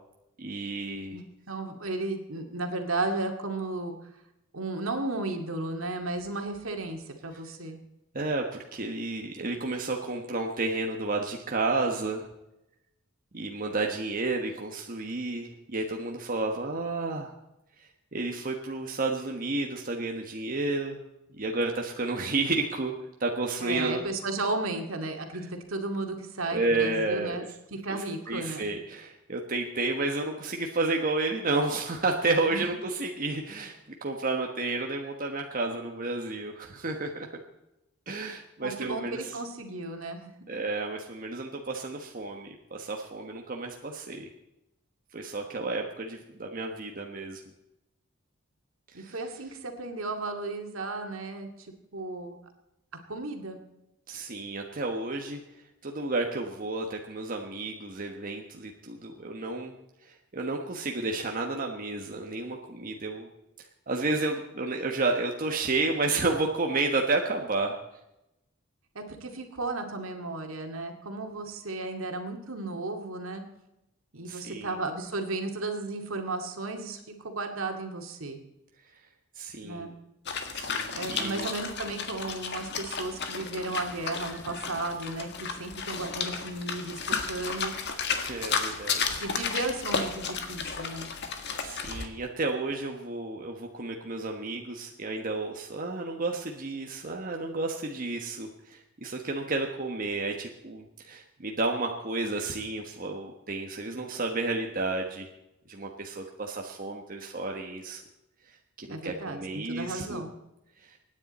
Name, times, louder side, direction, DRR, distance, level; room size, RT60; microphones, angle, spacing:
voice 1, 0.4-1.2 8.1-12.3 13.3-17.3 17.8-21.0 21.3-22.9 23.2-24.0 26.5-27.5 27.9-28.0 28.3-33.8 34.0-37.3 38.1-39.4 40.5-44.3 45.1-47.4 48.9-49.1 54.1-55.4 55.8-59.7 60.0-63.3 63.6-67.8 74.2-74.8 79.4-79.9 80.5-81.5 88.2-89.2 91.6-105.3 105.7-108.0 108.8-110.2 110.8-111.0, right 3 dB, 40° right, 1 dB, 1.2 m, -31 dB
voice 2, 1.1-3.9 4.5-7.8 23.6-27.4 27.8-28.7 32.5-32.7 38.6-40.3 48.9-51.7 51.9-52.4 53.1-53.6 68.9-73.4 74.1-78.4 79.6-79.9 81.0-87.7 89.2-91.1 108.9-110.3, right 2 dB, 70° right, 4 dB, 2.2 m, -34 dB
sound 1, 80.3-92.1, left 5 dB, 55° left, 1.7 m, -33 dB
25.0 x 10.0 x 4.2 m, 0.91 s
head